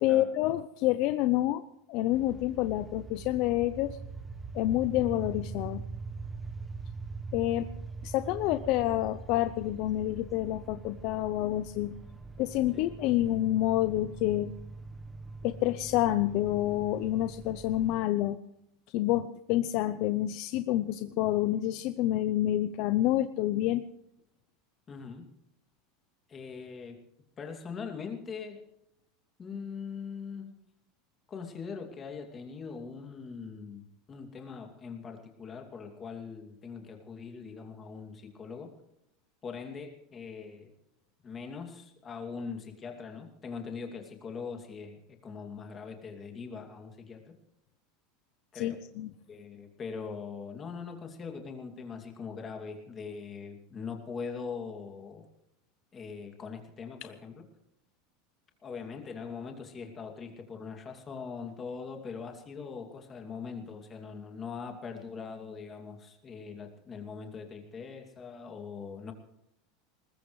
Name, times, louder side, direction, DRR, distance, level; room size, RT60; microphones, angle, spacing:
voice 1, 0.0-1.6 1.9-4.0 4.5-5.8 7.3-7.7 8.0-11.9 12.4-14.5 15.4-18.4 18.9-23.8 48.5-49.1, left 14 dB, 45° left, 12 dB, 0.6 m, -28 dB
Northbound Train a, 2.1-18.0, right 4 dB, 10° right, 1.0 m, -43 dB
voice 2, 24.9-25.3 26.3-27.0 27.4-28.6 29.4-30.5 31.3-33.8 34.1-38.7 39.4-40.7 41.2-47.3 48.5-48.8 49.3-55.3 55.9-57.5 58.6-69.1, left 5 dB, 20° left, 4 dB, 2.5 m, -41 dB
21.0 x 20.0 x 3.2 m, 0.80 s
supercardioid pair, 170°, 0 cm